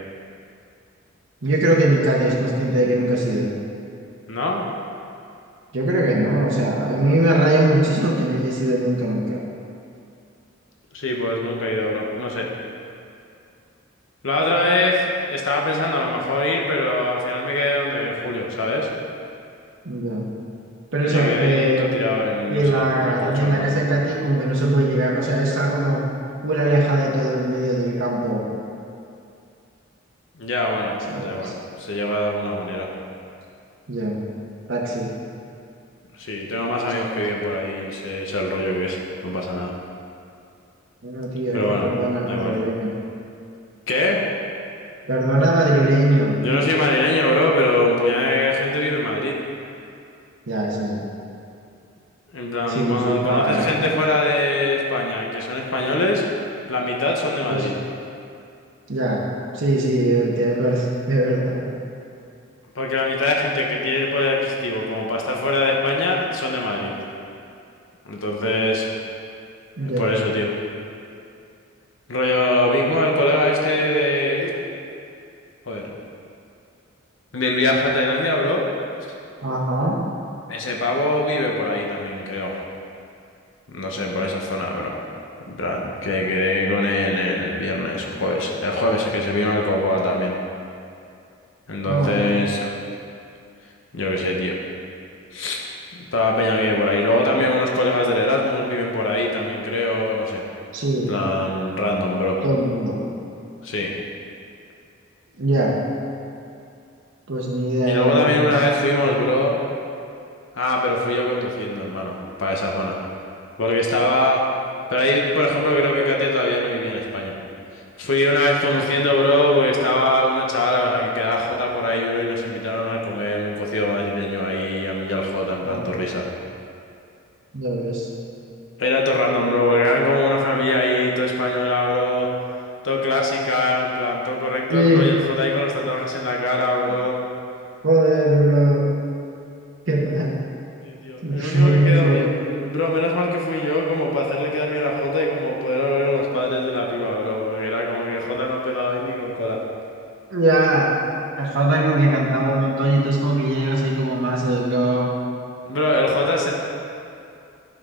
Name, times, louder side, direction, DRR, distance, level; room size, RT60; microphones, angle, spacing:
voice 1, 1.4-3.5 5.7-9.4 19.8-20.3 20.9-21.9 22.5-26.0 26.4-28.4 31.1-31.5 33.9-34.2 34.7-35.1 41.0-42.9 45.1-46.4 50.5-51.0 52.7-53.9 57.4-57.7 58.9-59.2 59.5-61.6 69.8-70.1 79.4-80.0 91.8-92.1 100.7-101.1 102.4-103.0 105.4-105.8 107.3-108.6 125.6-125.9 127.5-128.1 134.7-135.2 137.8-138.8 139.9-140.4 141.2-142.3 150.3-150.9 151.4-155.1, right 1 dB, 65° right, -3 dB, 1.0 m, -20 dB
voice 2, 4.3-4.6 10.9-12.5 14.2-18.9 21.0-23.8 30.4-32.9 36.2-39.7 41.5-41.9 42.2-42.6 43.9-44.2 46.4-49.4 52.3-56.2 56.7-57.7 62.7-67.0 68.1-68.9 69.8-70.5 72.1-74.5 75.7-75.9 77.3-78.7 80.5-82.6 83.7-85.0 85.5-90.4 91.7-92.7 93.9-94.5 95.3-95.6 95.9-100.4 101.1-102.4 103.6-103.9 107.8-109.6 110.5-113.0 113.6-114.5 114.9-117.3 118.0-126.3 128.8-132.3 132.8-137.2 140.8-149.6 155.7-156.6, left 1 dB, 70° left, 0 dB, 0.9 m, -22 dB
12.5 x 6.2 x 3.7 m, 2.5 s
head